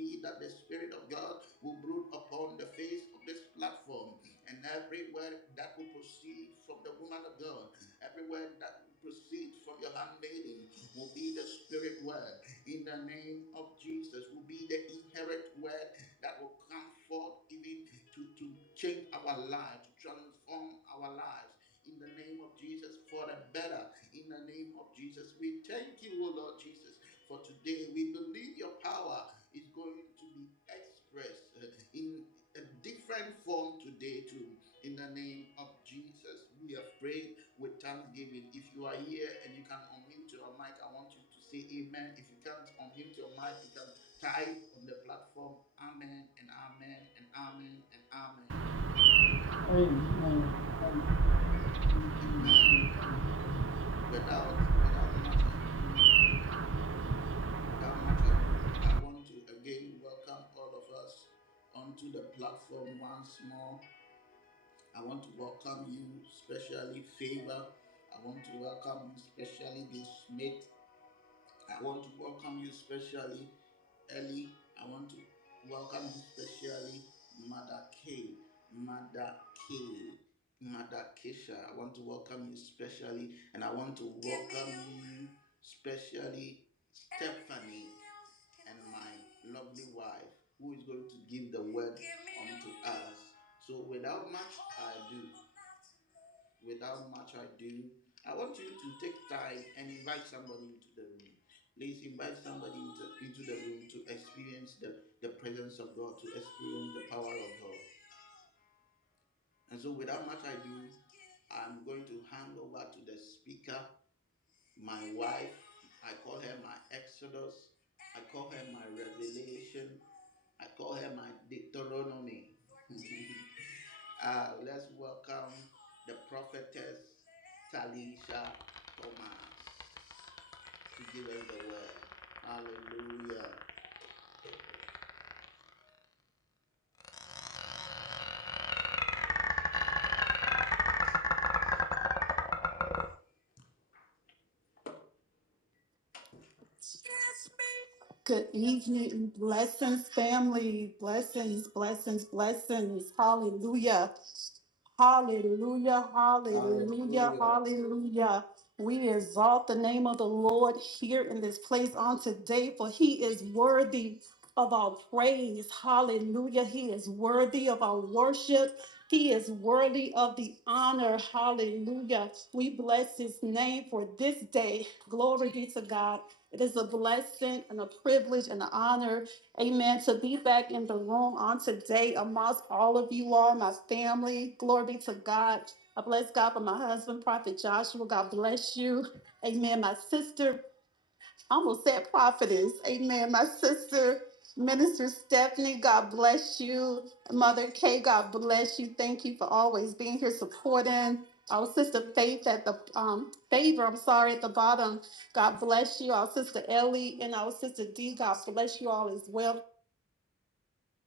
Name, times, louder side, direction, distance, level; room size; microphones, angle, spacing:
voice 1, 0.0-49.7 51.0-51.2 51.5-52.8 53.1-80.2 80.6-86.6 86.9-108.9 109.7-113.9 114.7-117.7 118.0-128.6 129.0-135.1 135.8-136.0 137.8-143.2 143.6-144.3 144.8-145.0 146.1-146.7 156.5-157.8, left 2 dB, 45° left, 3.4 m, -46 dB
Bird vocalization bird call bird song, 48.5-59.0, right 6 dB, 70° right, 0.7 m, -29 dB
voice 2, 49.6-53.7, left 2 dB, 80° left, 1.3 m, -35 dB
sound 1, 128.2-135.5 137.0-143.1, left 3 dB, 20° left, 1.5 m, -33 dB
voice 3, 146.8-147.8 148.3-154.5 155.0-158.4 158.8-164.2 164.6-176.2 176.5-185.6 186.0-189.1 189.4-190.6 191.2-194.2 194.6-209.6, right 3 dB, 20° right, 1.0 m, -29 dB
18.0 x 8.6 x 4.4 m
head